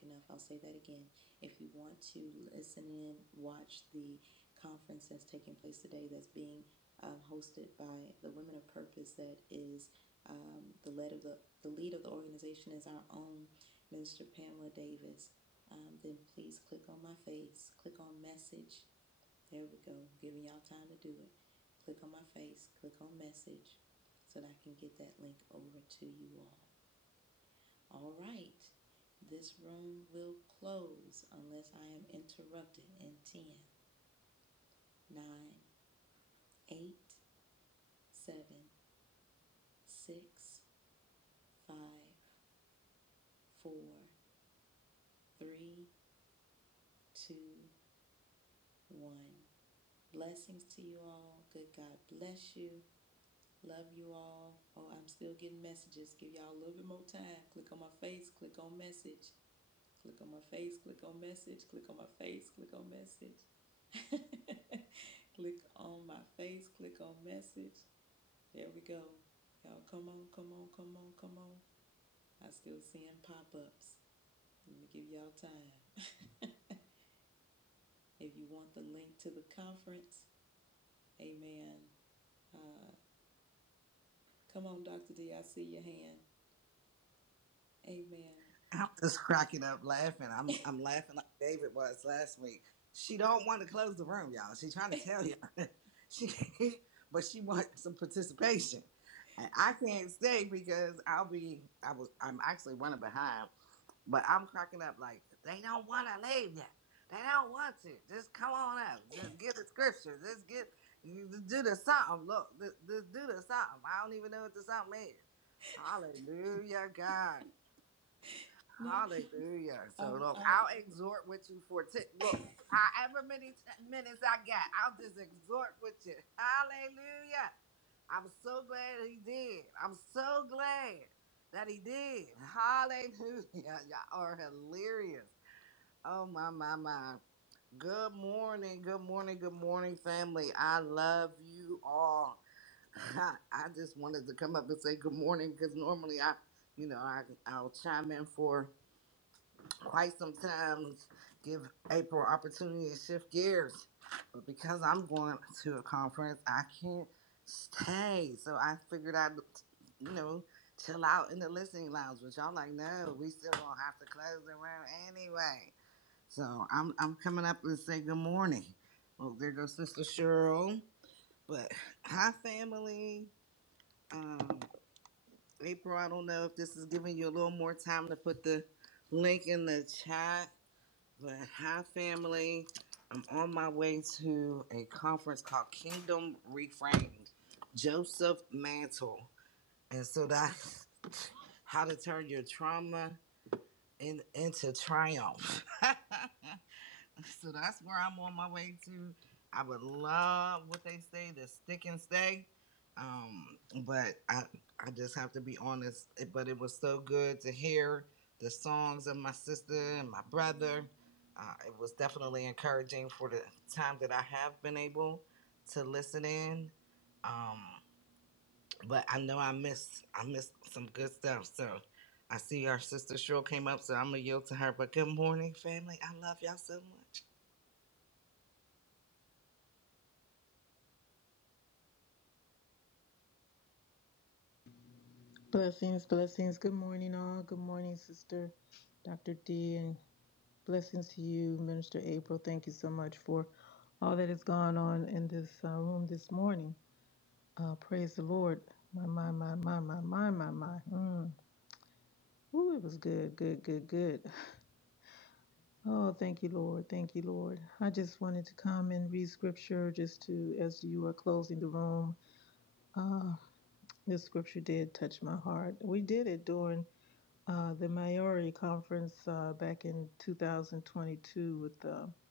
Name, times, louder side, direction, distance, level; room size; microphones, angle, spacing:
voice 1, 0.0-15.3 15.7-18.8 19.5-23.8 24.3-26.7 27.5-28.7 29.2-33.7 35.1-35.7 36.7-37.2 38.1-38.7 39.9-40.6 41.6-42.4 43.5-44.1 45.4-45.9 47.1-47.7 48.9-49.5 50.1-52.8 53.6-59.3 60.0-63.4 63.9-67.8 68.5-69.2 69.6-71.6 72.4-73.9 74.6-77.2 78.2-80.3 81.2-81.9 82.5-83.0 84.3-86.2 87.8-88.8 90.5-90.9 94.9-95.1 99.2-99.4 109.1-109.4 115.6-116.2 117.1-117.2 118.2-118.5 118.8-119.3 120.0-120.6 122.2-123.0, right 2 dB, 25° right, 1.4 m, -52 dB
voice 2, 88.7-92.6 92.9-95.7 96.1-96.8 97.1-103.5 104.1-105.2 105.4-106.7 107.1-110.7 111.0-115.1 115.8-117.4 118.9-122.3 122.7-127.5 128.1-131.1 131.5-135.7 136.0-137.2 137.7-146.4 146.8-148.7 149.6-157.1 157.5-159.4 160.0-160.4 160.8-165.7 166.3-168.7 169.2-171.2 171.5-173.3 174.1-174.7 175.6-178.6 179.1-180.5 181.2-182.8 183.1-187.3 187.7-189.3 189.9-193.2 193.5-193.6 194.0-199.1 199.5-202.4 203.0-204.5 204.8-208.0 208.4-210.9 211.4-215.2 215.7-216.7 217.2-217.8 218.8-227.2, right 7 dB, 70° right, 0.4 m, -38 dB
sound 1, 181.2-183.3 183.6-183.7 184.4-184.5 184.9-185.2 185.5-186.5 187.5-187.8, left 1 dB, 5° left, 2.0 m, -59 dB
voice 3, 234.7-240.0 240.7-246.7 247.6-248.6 248.9-251.4 252.5-254.6 255.0-255.3 255.8-262.1 262.9-263.5 264.1-266.8 267.5-272.1, left 5 dB, 50° left, 0.4 m, -37 dB
12.0 x 6.5 x 4.1 m
head